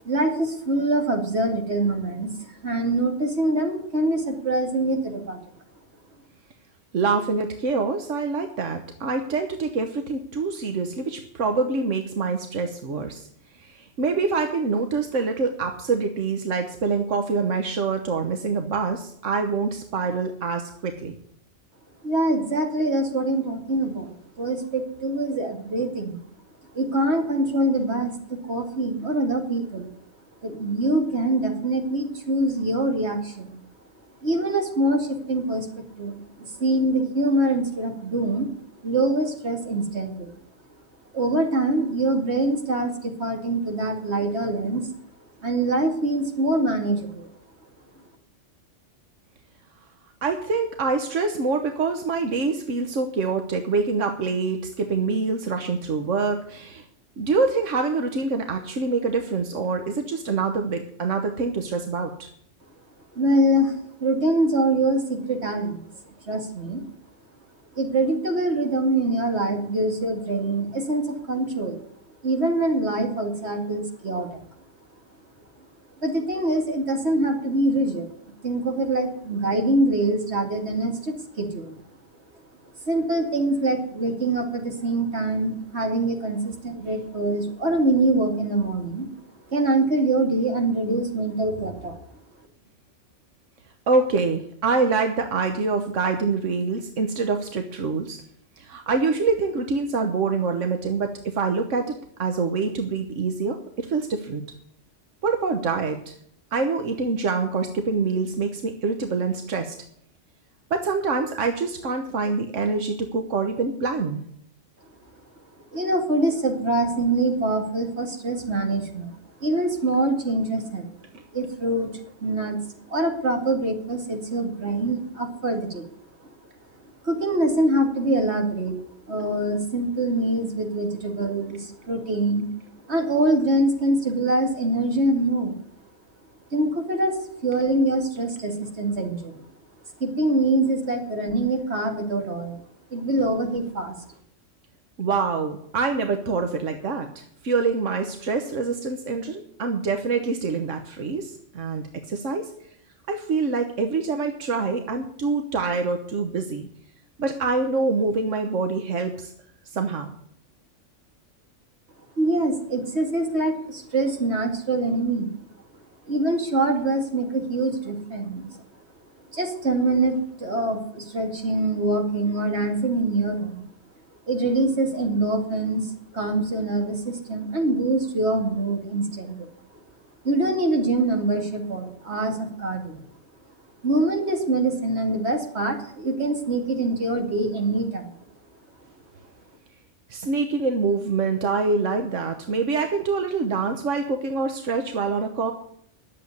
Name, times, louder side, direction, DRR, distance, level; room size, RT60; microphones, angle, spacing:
voice 1, 0.0-5.4 22.0-26.3 26.7-29.9 30.4-33.6 34.2-38.5 38.8-40.3 41.1-44.9 45.4-47.3 63.1-66.8 67.7-71.8 72.2-74.4 76.0-78.1 78.4-81.8 82.8-89.1 89.5-92.0 115.0-115.1 115.7-120.9 121.3-125.9 126.2-126.3 127.0-132.5 132.8-135.6 136.5-139.5 140.0-142.6 142.9-143.9 162.2-165.3 166.0-168.6 169.3-173.6 174.2-179.5 180.2-183.0 183.8-188.2, right 2 dB, 60° right, 2 dB, 2.6 m, -24 dB
voice 2, 6.9-13.3 13.6-21.1 50.2-56.8 57.2-62.3 93.9-98.2 98.6-104.4 105.2-106.1 106.5-109.7 110.7-114.2 145.0-152.5 153.1-156.7 157.2-159.3 159.7-160.1 190.1-195.5, right 4 dB, 85° right, 6 dB, 1.4 m, -25 dB
11.0 x 7.5 x 9.5 m, 0.67 s
omnidirectional pair, 1.2 m